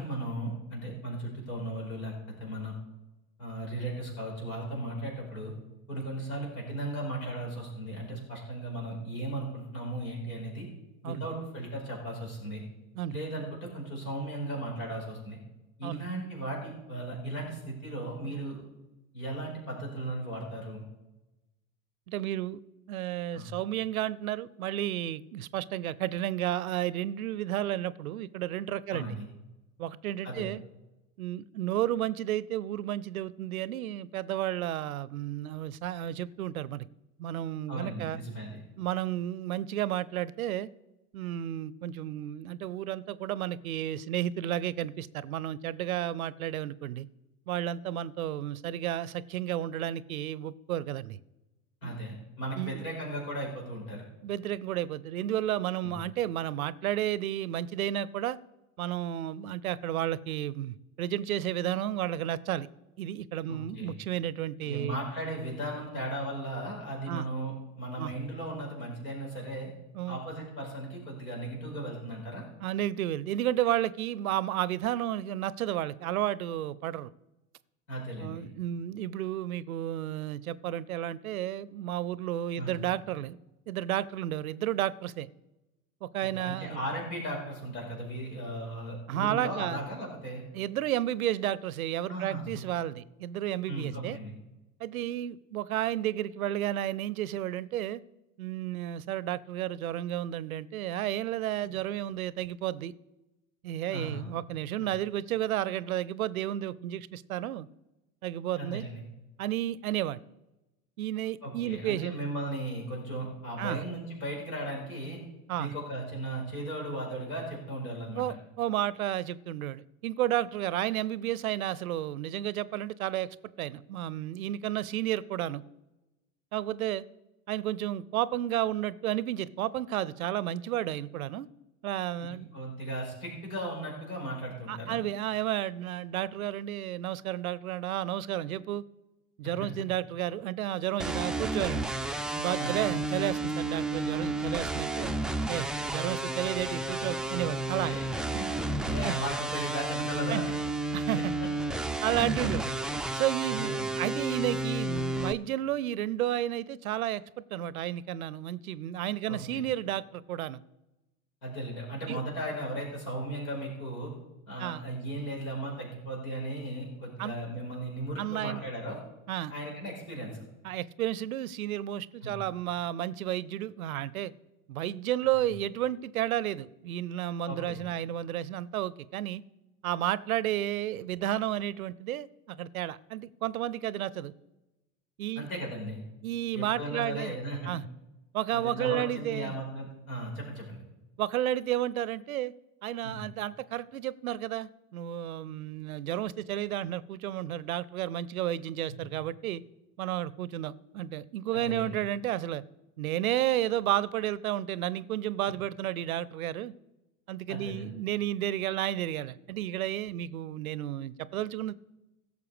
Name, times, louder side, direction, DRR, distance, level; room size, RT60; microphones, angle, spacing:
voice 1, 0.0-2.1 2.4-2.7 3.4-5.5 5.9-10.7 11.0-12.6 13.1-15.4 15.8-18.6 19.1-20.8 23.3-23.5 28.9-29.3 30.2-30.5 37.7-38.6 51.8-54.1 55.8-56.0 63.5-64.0 64.6-69.7 70.1-72.4 77.9-78.5 82.6-83.0 86.3-90.4 92.1-92.6 93.7-94.3 101.6-101.8 103.9-104.2 108.5-109.0 111.4-115.2 115.6-118.2 132.2-135.0 139.6-139.7 142.6-142.8 147.9-148.5 148.7-150.4 151.1-151.2 152.1-152.5 153.5-153.9 159.3-159.7 161.4-164.1 164.5-169.0 169.5-170.4 172.2-172.4 177.4-177.8 185.4-186.0 186.5-187.7 188.5-190.8 193.0-193.2 201.5-202.0 207.5-207.9, right 1 dB, 85° left, -2 dB, 5.2 m, -36 dB
voice 2, 22.1-22.6 22.9-29.2 29.8-30.6 31.2-36.9 37.2-38.2 38.8-40.7 41.1-47.1 47.5-51.2 51.8-52.0 52.6-52.8 54.2-58.4 58.8-62.7 63.0-65.0 67.1-67.3 68.0-68.1 69.9-70.2 72.6-77.1 78.2-83.4 83.7-85.3 86.0-86.8 89.1-89.8 90.5-94.2 94.8-98.0 98.4-102.9 103.6-107.7 108.2-108.8 109.4-110.2 111.0-112.2 113.6-113.8 115.5-115.7 118.1-125.6 126.5-127.0 127.5-131.5 131.8-132.5 134.7-138.8 139.4-141.9 142.4-145.1 145.5-148.0 149.0-149.1 150.3-150.4 150.9-151.3 152.0-152.7 153.1-160.6 162.1-162.2 164.6-164.8 167.2-167.3 168.2-168.6 169.3-169.5 170.6-174.3 174.7-179.4 179.8-184.3 185.2-185.5 186.2-187.3 187.7-187.8 188.3-189.5 191.2-192.5 192.8-199.6 200.0-202.6 203.0-206.7 207.3-211.7, right 13 dB, 80° right, 20 dB, 0.6 m, -32 dB
sound 1, 141.0-155.3, right 2 dB, ahead, 0.4 m, -32 dB
16.5 x 6.8 x 5.0 m, 0.99 s
hypercardioid pair, 75°, 41 cm